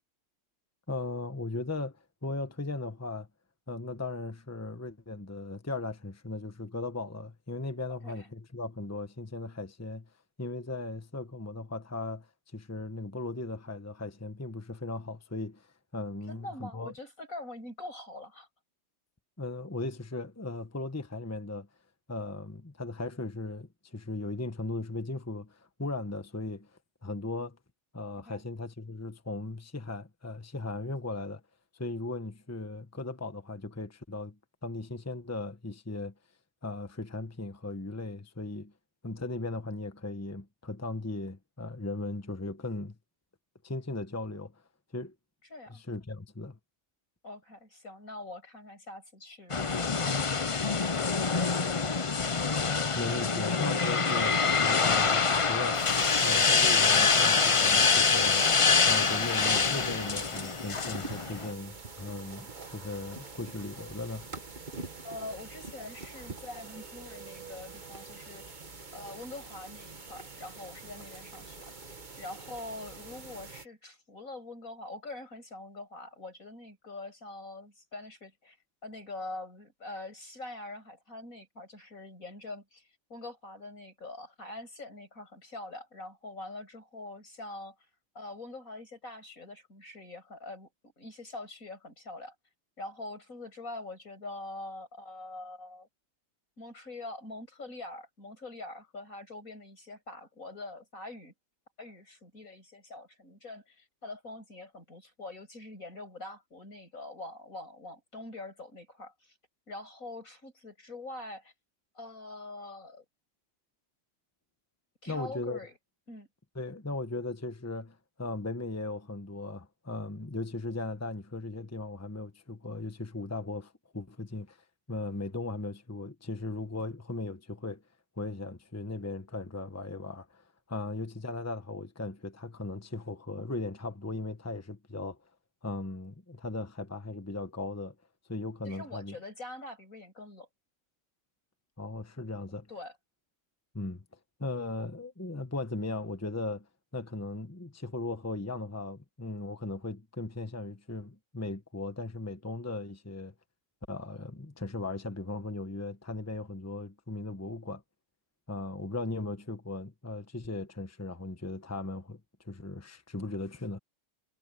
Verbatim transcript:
呃，我觉得如果要推荐的话，呃，那当然是瑞典的第二大城市，那就是哥德堡了。因为那边的话，你可以吃到很多新鲜的海鲜。因为在斯德哥尔摩的话，它其实那个波罗的的海的海鲜并不是非常好，所以，嗯，真的吗？我很多。觉得斯德哥尔摩已经够好了。呃，我的意思是，呃，波罗的海里面的，呃，它的海水是其实有一定程度的是被金属污染的，所以很多呃海 OK，鲜它其实是从西海呃西海岸运过来的，所以如果你去哥德堡的话，就可以吃到当地新鲜的一些呃水产品和鱼类，所以嗯在那边的话，你也可以和当地呃人文就是有更亲近的交流，其实这样是这样子的。，OK，行，那我看看下次去瑞典有什么可以推荐的。没问题。那我也想问一下，除了呃在这里的像之前这些呃国内有没有日本有没有什么城市你会推荐嗯就是出去旅游的呢？呃，我之前是在温哥华那个地方，就是呃温哥华那一块儿，然后我是在那边上学。然后如果是除了温哥华，我个人很喜欢温哥华，我觉得那个像 Spanish Ridge，呃那个呃西班牙人海滩那一块儿，就是沿着温哥华的那个海岸线那一块儿很漂亮。然后完了之后，像呃温哥华的一些大学的城市也很呃一些校区也很漂亮。然后除此之外，我觉得呃，蒙特利尔、蒙特利尔、蒙特利尔和它周边的一些法国的法语法语属地的一些小城镇，它的风景也很不错，尤其是沿着五大湖那个往往往东边走那块儿。然后除此之外，呃那我觉得。，Calgary，嗯，对，那我觉得其实，嗯，北美也有很多，嗯，尤其是加拿大，你说的这些地方我还没有去过，尤其是五大湖湖附近，呃，美东我还没有去过。其实如果后面有机会，我也想去那边转一转，玩一玩。啊、尤其加拿大的话，我感觉它可能气候和瑞典差不多，因为它也是比较，嗯，它的海拔还是比较高的，所以有可其实我能它的，觉得加拿大比瑞典更冷。哦，是这样子。对，嗯，呃，呃不管怎么样，我觉得那可能气候如果和我一样的话，嗯，我可能会更偏向于去美国，但是美东的一些呃城市玩一下，比方说纽约，它那边有很多著名的博物馆，呃，我不知道你有没有去过呃这些城市，然后你觉得他们会就是值不值得去呢？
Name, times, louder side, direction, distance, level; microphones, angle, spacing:
voice 1, 0.9-3.3 3.7-10.1 10.4-15.7 15.9-16.9 19.4-21.7 22.1-26.7 27.0-27.6 27.9-31.4 31.7-34.4 34.6-36.1 36.6-38.7 39.0-42.9 43.6-44.6 44.9-45.1 45.7-46.6 52.9-55.9 56.2-58.4 58.9-64.3 115.1-115.6 116.5-124.6 124.9-127.8 128.2-135.2 135.6-137.9 138.3-139.1 141.8-142.7 143.7-144.0 144.4-153.3 153.9-157.8 158.5-162.2 162.4-163.8, left 2 dB, 10° left, 1.2 m, -37 dB
voice 2, 7.9-8.3 16.3-18.5 28.3-28.4 45.5-45.8 47.2-50.5 50.9-52.2 65.0-68.6 68.9-71.6 72.2-78.6 78.8-87.8 88.2-92.4 92.8-95.9 96.6-101.3 101.8-109.4 109.7-111.5 112.0-113.1 115.0-115.8 116.1-116.3 138.6-140.5 142.7-142.9, left 2 dB, 85° left, 8.7 m, -44 dB
sound 1, 49.5-61.5, left 5 dB, 30° left, 0.6 m, -25 dB
sound 2, 55.7-73.7, right 4 dB, 35° right, 1.6 m, -45 dB
omnidirectional pair, 1.4 m